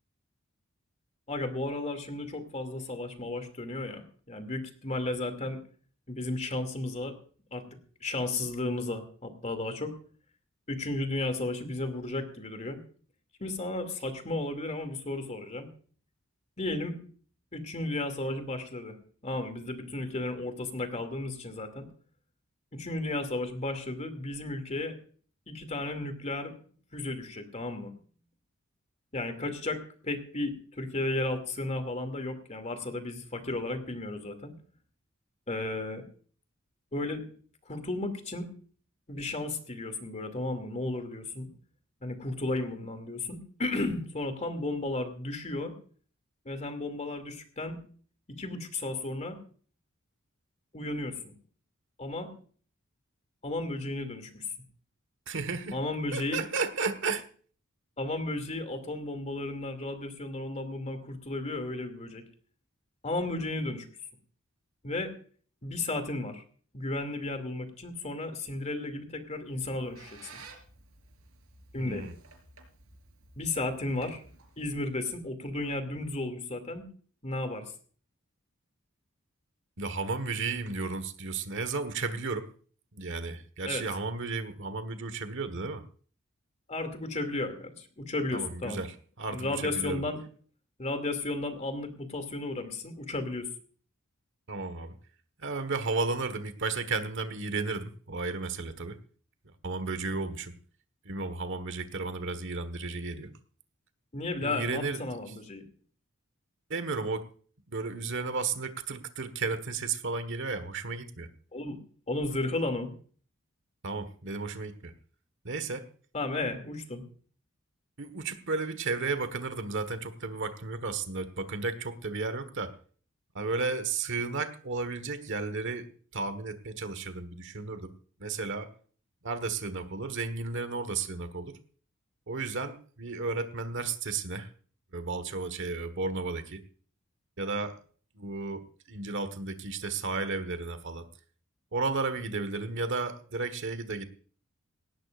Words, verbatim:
Aga bu aralar şimdi çok fazla savaş mavaş dönüyor ya. Yani büyük ihtimalle zaten bizim şansımıza, artık şanssızlığımıza hatta daha çok Üçüncü Dünya Savaşı bize vuracak gibi duruyor. Şimdi sana saçma olabilir ama bir soru soracağım. Diyelim Üçüncü Dünya Savaşı başladı. Tamam mı? Biz de bütün ülkelerin ortasında kaldığımız için zaten. Üçüncü Dünya Savaşı başladı. Bizim ülkeye iki tane nükleer füze düşecek, tamam mı? Yani kaçacak pek bir Türkiye'de yeraltı sığınağı falan da yok. Yani varsa da biz fakir olarak bilmiyoruz zaten. Ee, Böyle kurtulmak için bir şans diliyorsun böyle, tamam mı? Ne olur diyorsun. Hani kurtulayım bundan diyorsun. Sonra tam bombalar düşüyor. Ve sen bombalar düştükten iki buçuk saat sonra uyanıyorsun. Ama hamam böceğine dönüşmüşsün. Hamam böceği hamam böceği atom bombalarından, radyasyondan, ondan bundan kurtulabiliyor, öyle bir böcek. Hamam böceğine dönüşmüşsün. Ve bir saatin var. Güvenli bir yer bulmak için. Sonra Cinderella gibi tekrar insana dönüşeceksin. Şimdi bir saatin var. İzmir'desin. Oturduğun yer dümdüz olmuş zaten. Ne yaparsın? Bir de hamam böceğiyim diyorsun, diyorsun. En azından uçabiliyorum. Yani gerçi Evet. hamam böceği hamam böceği uçabiliyordu değil mi? Artık uçabiliyor kardeşim. Uçabiliyorsun, Tamam, güzel. tamam. Artık uçabiliyorum. Radyasyondan radyasyondan anlık mutasyona uğramışsın. Uçabiliyorsun. Tamam abi. Hemen bir havalanırdım. İlk başta kendimden bir iğrenirdim. O ayrı mesele tabii. Hamam böceği olmuşum. Bilmiyorum, hamam böcekleri bana biraz iğrendirici geliyor. Niye Bir birader? Ne yaptı iğrenir. sana hamam böceği? Sevmiyorum, o böyle üzerine bastığında kıtır kıtır keratin sesi falan geliyor ya. Hoşuma gitmiyor. Oğlum, onun zırhı lan o. Tamam, benim hoşuma gitmiyor. Neyse. Tamam, e uçtun. Bir uçup böyle bir çevreye bakınırdım. Zaten çok da bir vaktim yok aslında. Bakınacak çok da bir yer yok da. Ha, böyle sığınak olabilecek yerleri tahmin etmeye çalışırdım. Bir düşünürdüm. Mesela nerede sığınak olur? Zenginlerin orada sığınak olur. O yüzden bir öğretmenler sitesine, böyle Balçova şey, Bornova'daki ya da bu İnciraltı'ndaki işte sahil evlerine falan. Oralara bir gidebilirdim ya da direkt şeye gide git.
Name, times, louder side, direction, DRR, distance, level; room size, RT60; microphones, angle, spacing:
voice 1, 1.3-5.6 6.1-7.1 7.5-7.6 8.0-9.9 10.7-12.8 13.4-15.7 16.6-17.0 17.5-19.0 19.2-21.8 22.7-24.9 25.5-26.5 26.9-27.9 29.1-34.5 35.5-36.0 36.9-37.2 37.7-38.5 39.1-41.5 42.0-45.7 46.4-47.8 48.4-49.4 50.7-51.3 52.0-52.3 53.4-54.4 55.7-56.4 58.0-62.2 63.0-63.9 64.8-65.1 65.6-66.4 66.7-70.2 71.7-72.1 73.4-74.2 74.6-76.9 77.2-77.7 83.7-83.8 86.7-88.8 89.3-90.2 90.8-93.5 104.1-105.6 111.5-111.8 112.1-112.9 116.1-117.0, left 2 dB, 35° left, 7 dB, 2.5 m, -34 dB
voice 2, 55.3-55.8 56.1-57.3 71.8-72.1 79.8-82.5 82.9-85.8 88.3-90.0 94.5-94.9 95.4-99.0 99.6-100.5 101.0-103.3 104.4-105.0 106.7-107.3 107.7-111.3 113.8-114.9 115.4-115.8 118.0-122.7 123.3-127.9 128.2-128.7 129.2-131.5 132.3-134.5 134.9-136.6 137.4-137.8 138.1-141.1 141.7-144.0, right 3 dB, 60° right, 11 dB, 1.5 m, -33 dB
Squeak, 69.4-74.9, right 3 dB, 85° right, 5.2 m, -54 dB
18.5 x 17.0 x 2.5 m, 0.44 s
head